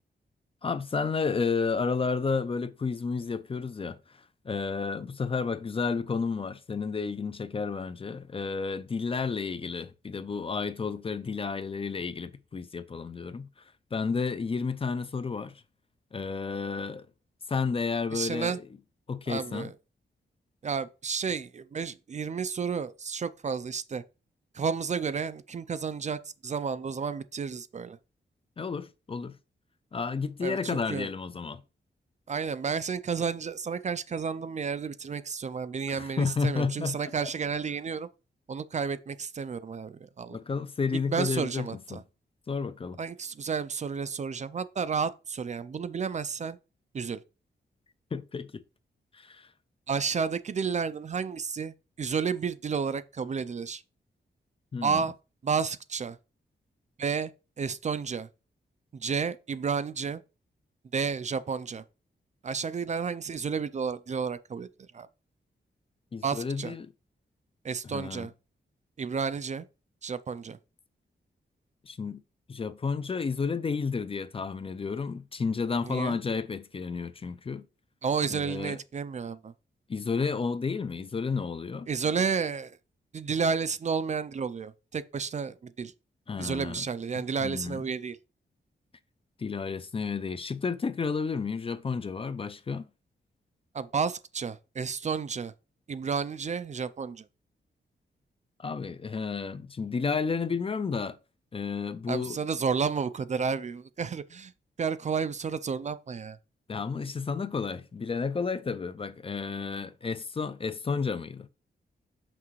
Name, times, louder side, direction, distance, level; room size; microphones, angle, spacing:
voice 1, 0.6-4.0 4.4-13.5 13.9-15.6 16.1-17.1 17.5-18.6 19.1-19.7 28.6-29.4 29.9-31.6 35.9-37.0 40.3-42.0 42.5-43.0 48.1-48.6 49.1-49.5 54.7-55.0 66.1-66.9 67.8-68.3 71.8-72.2 72.5-77.7 78.3-78.8 79.9-81.9 86.3-86.8 87.1-87.8 89.4-92.9 98.6-101.2 101.5-102.4 106.7-111.5, left 5 dB, 30° left, 0.4 m, -31 dB
voice 2, 18.1-18.6 19.3-19.7 20.6-24.0 24.5-28.0 30.4-31.1 32.3-38.1 38.5-40.4 41.1-42.0 43.0-46.6 46.9-47.2 49.9-53.8 54.8-55.1 55.4-56.2 57.0-57.3 57.6-58.3 58.9-60.2 60.9-61.8 62.4-65.1 66.2-66.7 67.6-68.3 69.0-69.6 70.0-70.6 75.8-76.2 78.0-79.5 81.9-82.8 83.1-85.9 86.4-88.2 93.7-95.5 95.9-97.2 102.1-104.5 104.8-106.4, right 6 dB, 40° right, 0.4 m, -31 dB
6.5 x 6.0 x 3.1 m
wide cardioid pair, 170°, 19 cm